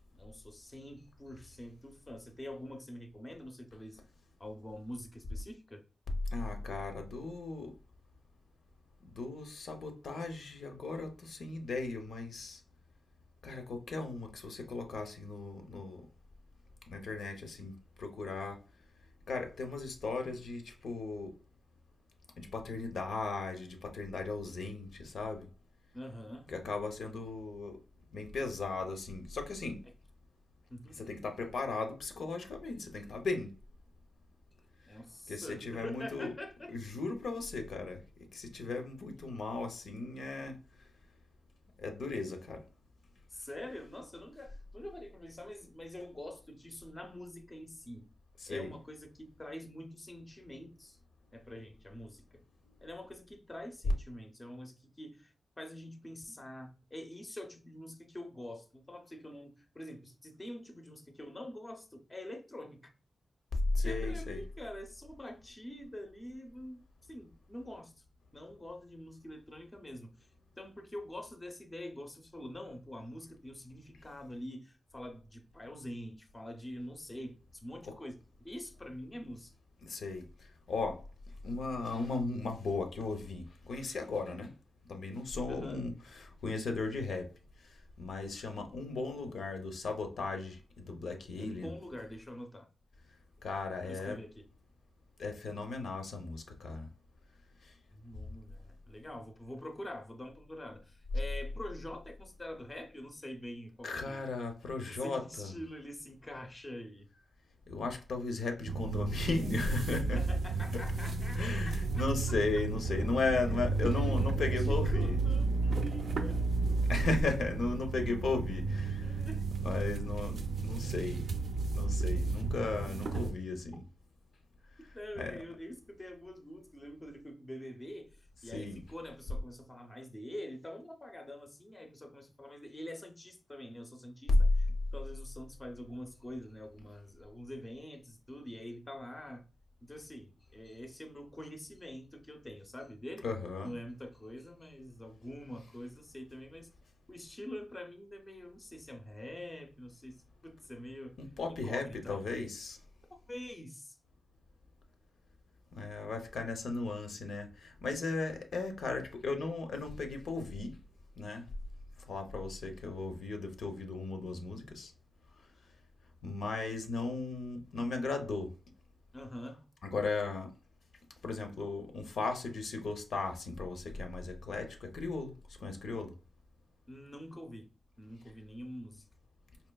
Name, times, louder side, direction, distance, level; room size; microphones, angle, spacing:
voice 1, 0.1-4.0 4.4-5.8 25.9-26.5 29.8-29.9 30.7-31.0 34.9-36.7 43.3-48.1 48.5-51.0 51.3-52.4 52.8-62.9 63.8-66.8 67.1-67.9 68.3-70.3 70.6-79.5 85.5-85.8 91.4-92.7 93.8-94.5 97.9-104.2 104.9-107.1 110.2-112.0 113.3-116.4 119.0-119.4 124.9-134.5 134.9-139.4 139.8-143.3 143.6-146.7 147.1-151.2 151.5-152.4 153.1-154.0 169.1-169.7 176.9-177.7 178.0-179.1, left 1 dB, 20° left, 0.5 m, -46 dB
voice 2, 6.3-7.7 9.0-12.6 13.4-16.0 16.9-17.7 18.0-18.6 19.3-21.3 22.4-25.5 26.5-27.8 28.1-29.8 31.0-33.5 35.3-36.3 36.7-38.0 38.3-40.5 41.8-42.6 48.4-48.7 63.7-64.4 79.8-80.2 80.7-81.0 81.4-84.5 84.9-87.3 88.0-91.7 93.4-94.2 95.2-96.9 103.8-105.5 107.7-110.2 110.7-110.8 111.4-115.2 116.9-119.2 119.6-121.2 121.7-123.8 125.2-125.4 128.5-128.8 143.2-143.7 151.2-152.8 155.7-160.8 161.2-161.5 162.1-164.9 166.2-168.5 169.8-170.5 171.2-175.3 175.6-176.1, left 3 dB, 80° left, 0.6 m, -36 dB
sound 1, 108.7-123.3, right 3 dB, 65° right, 0.4 m, -32 dB
4.3 x 2.8 x 2.2 m
wide cardioid pair, 140°, 0 cm